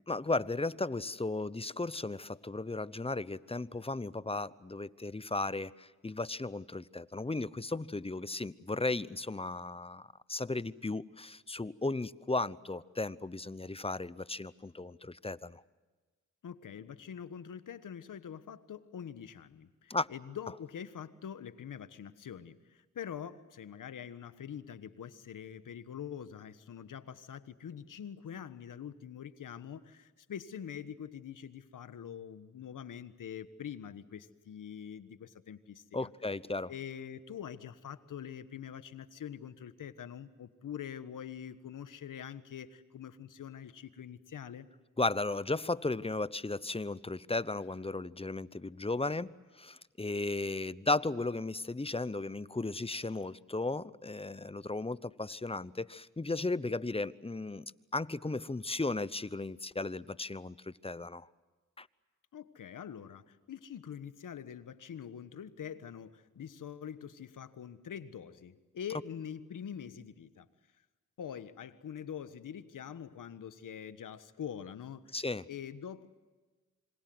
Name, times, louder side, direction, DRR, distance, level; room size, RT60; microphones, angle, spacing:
voice 1, 0.1-15.6 19.9-20.1 35.9-36.7 45.0-61.3 61.8-61.9 75.1-75.4, left 2 dB, 20° left, 18 dB, 0.9 m, -35 dB
voice 2, 16.4-36.1 36.7-44.7 62.3-70.5 71.2-75.1 75.5-76.1, left 8 dB, 80° left, 12 dB, 1.4 m, -44 dB
27.0 x 25.0 x 7.9 m, 1.3 s
cardioid pair, 55°, 31 cm